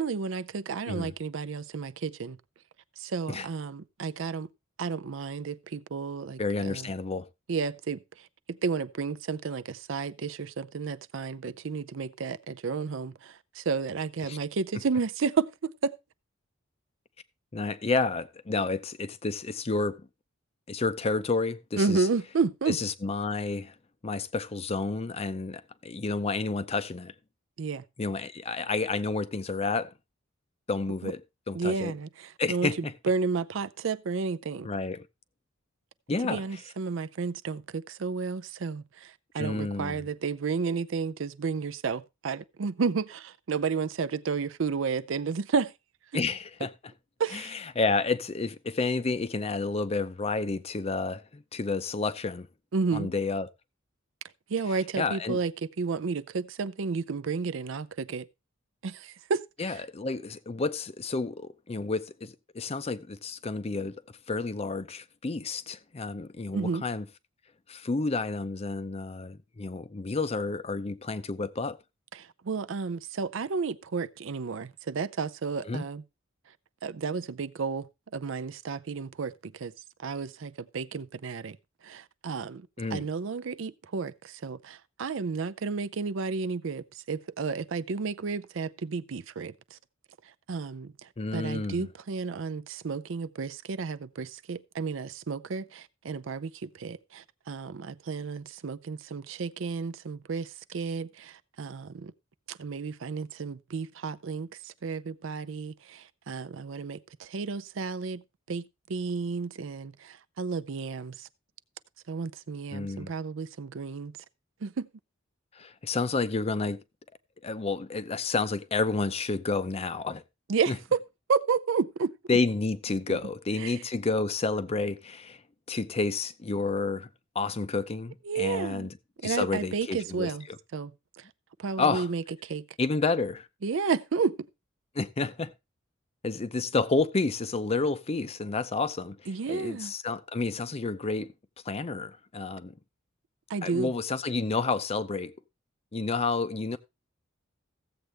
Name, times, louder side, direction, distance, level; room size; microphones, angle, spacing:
voice 1, 0.0-2.4 3.0-4.5 4.8-6.9 7.5-15.9 21.8-22.8 27.6-27.8 31.0-31.1 31.5-34.7 36.2-45.7 46.1-46.2 47.2-47.6 52.7-53.1 54.5-55.5 55.8-58.3 58.8-59.8 66.5-66.8 72.1-76.0 76.8-79.7 80.0-81.6 81.8-89.8 90.5-102.1 102.5-108.2 108.5-111.3 112.1-114.1 114.6-114.9 120.5-121.0 121.3-122.1 123.1-123.2 123.6-123.7 128.2-128.9 129.2-130.5 130.7-130.9 131.2-131.3 131.6-132.6 133.6-134.5 139.3-139.9 143.5-143.9, right 5 dB, 70° right, 0.5 m, -32 dB
voice 2, 6.4-7.3 14.3-14.4 17.5-20.1 20.7-22.1 22.7-23.7 24.0-27.1 28.0-29.9 30.7-31.2 31.5-31.9 32.4-32.9 34.6-35.0 36.1-36.4 39.4-40.0 46.1-46.7 47.3-52.5 52.9-53.5 55.0-55.4 59.6-64.0 64.3-67.1 67.7-71.8 75.6-75.9 82.8-83.1 91.2-91.9 112.7-113.1 115.6-116.8 117.4-120.2 120.7-120.8 122.3-125.4 125.7-127.1 127.3-128.9 129.2-130.3 131.8-132.1 132.8-133.5 134.9-135.5 136.2-141.3 141.7-142.7 143.6-145.3 145.9-146.8, left 3 dB, 30° left, 0.5 m, -30 dB
15.0 x 7.6 x 3.3 m
head